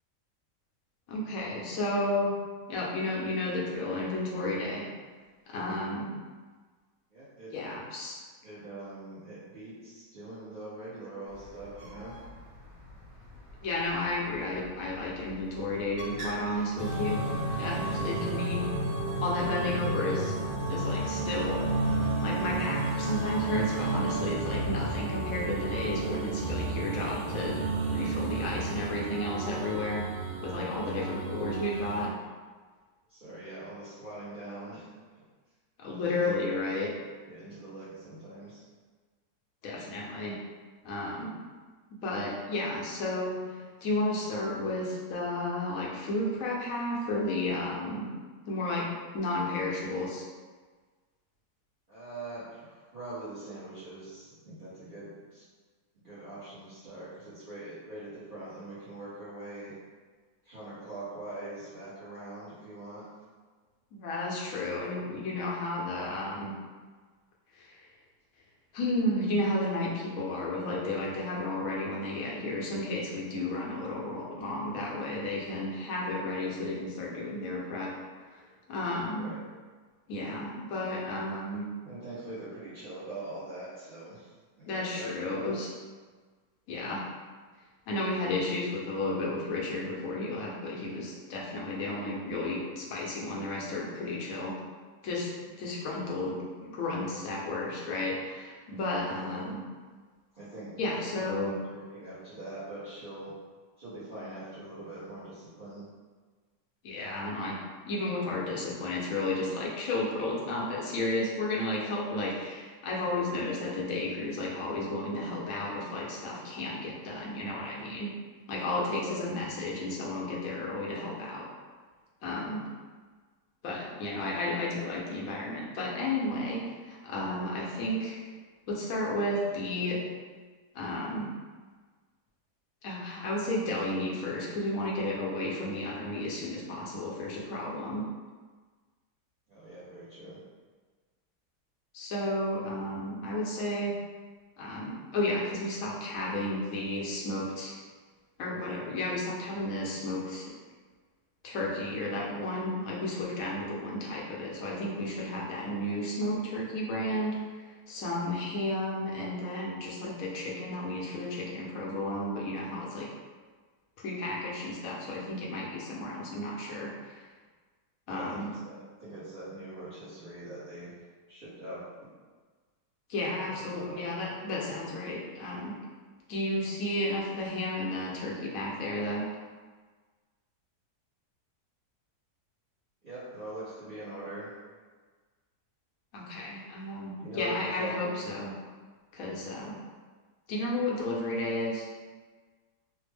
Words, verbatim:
Okay, so yep, you know you know the drill, inventory day. Um, Yeah, it gaps. it um it beats doing the regular old stuff, you know? Yeah, no, I agree. I I like inventory day to be quite honest with you. Yeah, just it can be all that bending over is is like still like my back sometimes hurts, but honestly it's like nothing compared to the days when it's like your job to refill the ice and everything else everywhere with like all the different coolers we've got. Sorry, yeah, all the squatting down. Literally, right? Get into the legs sometimes. Definitely. Um, but yeah, so do you want to start with the like food prep half or the um the more like non-perishables? Uh, Probably the sandwiches. I think that's a good good option to start because it's right at, right at the front. Then we can work our way counterclockwise back around if you want. That is true. And you know how the um you know how the night people are with like they like to have it all ready when they get here. So in case we do run a little ro- long that way, they can have it ready so they can start doing their prep. Um, Right. yeah, but um And thankfully they're pretty chill about all that, so I guess that's that true. It was helps. yeah. I know we had issues with a little bit with Richard before he left, but he was definitely the only really spicy one. The rest are pretty chill. Just disgruntled grunts at worst, right? But um I think yeah, so Madeleine's working up to that, but she'll she'll be fine after a little bit more discipline. yeah, and like even with our discipline, it's really just like chill girl, it's not that serious. We're gonna like help like I've always noticed that the day crew's like always willing to help out if like stuff can't get done, you know what I mean? Like all it takes is a message and someone will get there early to help out. Um But yeah, no, I, I I do like the environment. But anyway, um, I think let's start with the um, uh, I would say deli meat first because we want to get it away from the other meat as soon as possible if there's a problem. Oh yeah, very true. So um, I would say um, oh yeah, because we stopped having the smoked or whatever. Yeah, we stopped having the smoked turkey or that one like we switched down to the one type of it. So I think we should have that new smoked turkey brand, some ham, and then just like the chicken that we use for the chicken and provolone, but you know how it's like prepackaged and stuff. So I think it might be somewhere else. I'm not sure. Yeah, I think Um, it's a I think it's a new rotisserie that they shipped out. yeah, absolutely. Yeah, that that sounds right. Um, do you see enough of the ham and the turkey back there though? Yep, it all looks to be in order. Okay. Um, You know yeah, what to I, I tell hope me. so. Cause um, do you remember what delivery day is?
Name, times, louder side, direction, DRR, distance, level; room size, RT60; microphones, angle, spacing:
voice 1, 1.1-2.3 2.7-4.9 5.5-6.1 7.5-8.2 13.6-17.3 17.6-18.7 19.2-20.4 20.7-21.7 22.2-27.6 27.9-30.1 30.4-32.1 35.8-36.9 39.6-40.4 40.8-41.3 42.0-48.1 48.4-48.9 49.1-50.3 63.9-66.6 67.6-67.8 68.7-77.9 78.3-78.4 78.7-79.3 80.1-81.7 84.7-85.7 86.7-87.0 87.9-94.6 95.0-95.3 95.6-99.6 100.8-101.5 106.8-107.6 107.8-118.1 118.5-121.5 122.2-122.6 123.6-128.2 128.7-130.0 130.7-131.3 132.8-138.0 141.9-144.0 144.6-147.7 148.4-150.5 151.4-163.1 164.0-167.2 168.1-168.5 173.1-175.8 176.3-179.3 186.1-188.6 189.1-189.8 190.5-191.9, left 2 dB, 65° left, -3 dB, 1.0 m, -32 dB
voice 2, 7.1-7.5 8.4-12.2 30.6-32.1 33.1-35.2 35.9-36.5 37.3-38.6 51.9-55.4 56.0-59.7 60.4-63.0 79.1-79.4 81.8-84.3 84.6-85.6 99.1-99.4 100.3-100.7 101.0-103.3 103.8-105.8 113.0-113.1 118.9-119.5 139.5-140.4 168.1-170.9 171.3-171.8 173.5-174.0 183.0-184.5 187.2-188.0, right 1 dB, 40° right, -13 dB, 0.9 m, -43 dB
Bird, 11.3-17.4, equal, 65° right, 1.3 m, -46 dB
sound 1, 16.8-32.1, right 2 dB, 90° right, 1.3 m, -32 dB
3.3 x 2.1 x 3.3 m, 1.4 s
omnidirectional pair, 1.8 m